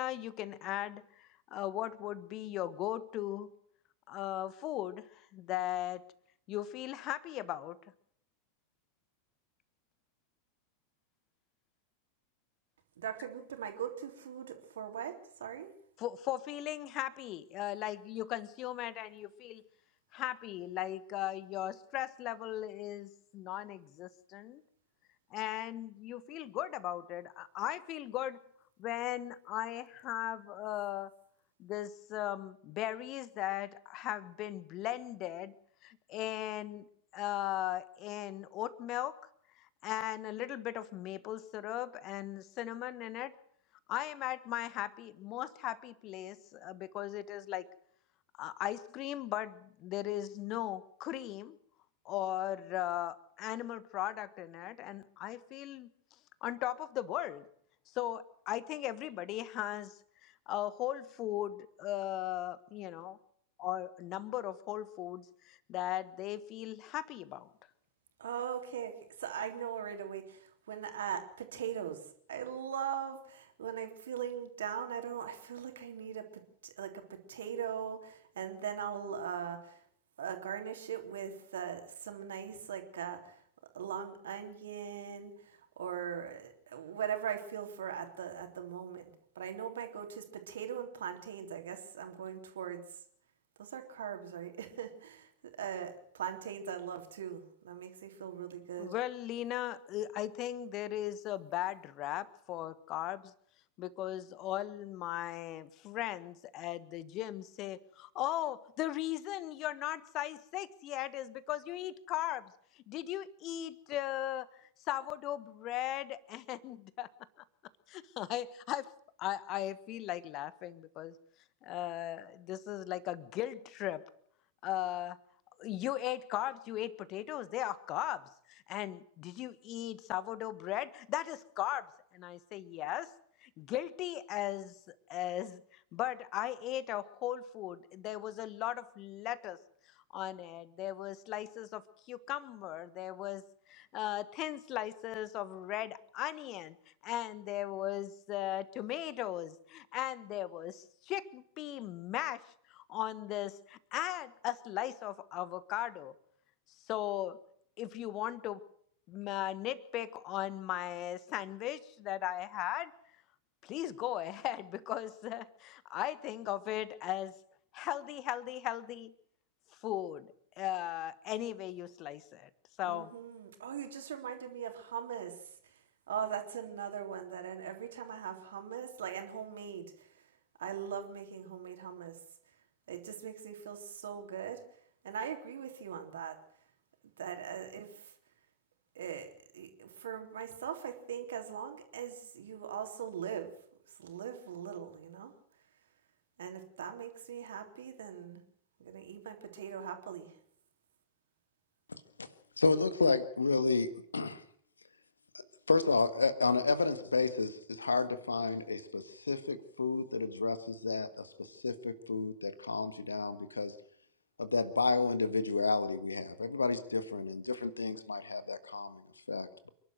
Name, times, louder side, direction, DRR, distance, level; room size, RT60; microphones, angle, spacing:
voice 1, 0.0-3.5 4.1-6.0 6.5-7.8 16.0-19.6 20.1-24.6 25.3-28.4 28.8-31.1 31.6-35.5 35.8-36.8 37.1-39.2 39.8-43.3 43.9-47.6 48.4-51.6 52.0-55.9 56.4-57.5 57.9-63.2 63.6-67.5 98.8-103.3 103.8-117.1 117.9-118.9 119.2-121.1 121.6-124.0 124.6-125.2 125.6-128.2 128.5-131.9 132.1-133.1 133.4-139.6 140.1-141.8 142.1-143.4 143.7-146.8 147.0-156.1 156.9-157.4 157.8-158.6 159.1-162.9 163.6-167.4 167.7-169.1 169.8-172.5 172.8-173.1, left 14 dB, 40° left, 18 dB, 1.4 m, -38 dB
voice 2, 13.0-15.1 15.4-15.7 68.2-68.9 69.2-72.0 72.3-76.2 76.8-79.8 80.2-83.4 83.7-92.8 93.6-95.3 95.6-98.9 172.8-175.3 176.1-180.1 180.6-182.1 182.9-184.6 185.0-186.4 187.2-188.1 188.9-193.5 194.0-195.3 196.4-198.4 198.8-200.3, right 8 dB, 65° right, 6 dB, 3.4 m, -40 dB
voice 3, 202.6-204.4 205.7-211.3 211.6-213.7 214.4-219.0 219.3-219.7, left 4 dB, 75° left, 15 dB, 1.4 m, -31 dB
28.5 x 12.0 x 7.9 m, 0.65 s
figure-of-eight pair, 90°, 0 cm